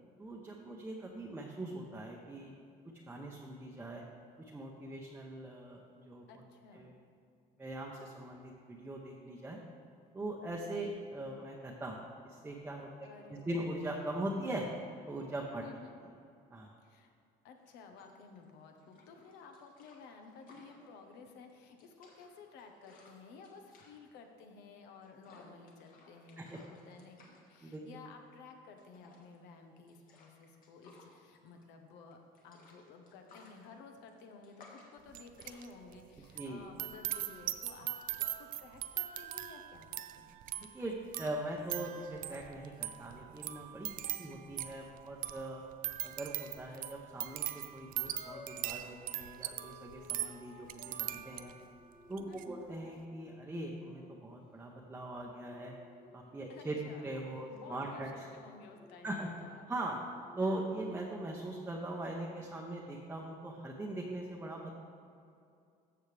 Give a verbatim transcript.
तो जब मुझे कभी महसूस होता है कि कुछ गाने सुन ली जाए, कुछ मोटिवेशनल जो बोलते अच्छा। हैं व्यायाम से संबंधित वीडियो देख ली जाए, तो ऐसे अ, मैं करता हूँ। इससे क्या होता है कि जिस अरे दिन वाह! ऊर्जा कम होती है, तो ऊर्जा बढ़ हुँ, हुँ। जाती है। हाँ। अच्छा, वाक़ई में बहुत खूब। तो फिर आप अपने व्यायाम का जो ये प्रोग्रेस है, इसको कैसे ट्रैक करते हैं या बस फ़ील करते हैं और नॉर्मली चलते हैं? जो होता है ना कि या आप देखिए ट्रैक करते हैं अपने व्यायाम के इस प्रोसेस को, इस मतलब अ, आप जो अ, करते हैं, हर रोज़ करते होंगे तो खुद को तो देखते ही होंगे जी। अ, बदलते हुए। तो आप उसको ट्रैक करते हैं या क्या करते हैं? देखिए अ, मैं तो इसे ट्रैक नहीं करता, लेकिन बड़ी खुशी होती है, बहुत अ, गर्व होता है जब सामने से कोई दोस्त बहुत दिन बाद मिलते हैं या कोई सगे-संबंधी जो मुझे जानते हैं, तो हुँ, वो हुँ। बोलते हैं कि अरे! तुम्हें तो बहुत बड़ा बदलाव आ गया है, काफ़ी अच्छे अच्छा, दिख रहे हो, बहुत स्मार्ट खुश होते हैंडसम होंगे उस टाइम पर तो आप। हाँ, तो ये मैं तो महसूस करता हूँ आईने के सामने देखता हूँ तो हर दिन देखने से बड़ा बद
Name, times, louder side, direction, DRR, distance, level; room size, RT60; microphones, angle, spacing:
voice 1, 0.2-2.5 3.1-4.0 4.4-6.4 6.7-6.9 7.6-9.6 10.1-14.7 15.1-15.6 16.5-16.7 26.4-26.6 27.6-27.8 36.3-36.6 40.6-43.9 44.2-45.6 46.0-51.6 52.1-55.7 56.1-56.8 57.0-58.1 59.0-59.3 59.7-60.0 60.3-64.7, right 1 dB, 10° right, -2 dB, 0.8 m, -41 dB
voice 2, 6.3-6.9 13.0-13.5 15.6-16.0 16.8-17.1 17.4-32.2 32.4-40.4 44.0-44.4 52.3-52.6 56.5-57.1 57.4-59.7, left 4 dB, 85° left, 4 dB, 1.1 m, -54 dB
sound 1, 17.6-37.3, left 3 dB, 55° left, 1.6 m, -61 dB
sound 2, 35.1-35.7 35.9-51.7 52.1-52.4, right 13 dB, 55° right, 0.5 m, -41 dB
sound 3, 48.1-54.2 55.4-59.7 60.2-62.1, left 2 dB, 30° left, 1.7 m, -56 dB
13.5 x 7.1 x 3.4 m, 2.5 s
cardioid pair, 140°, 17 cm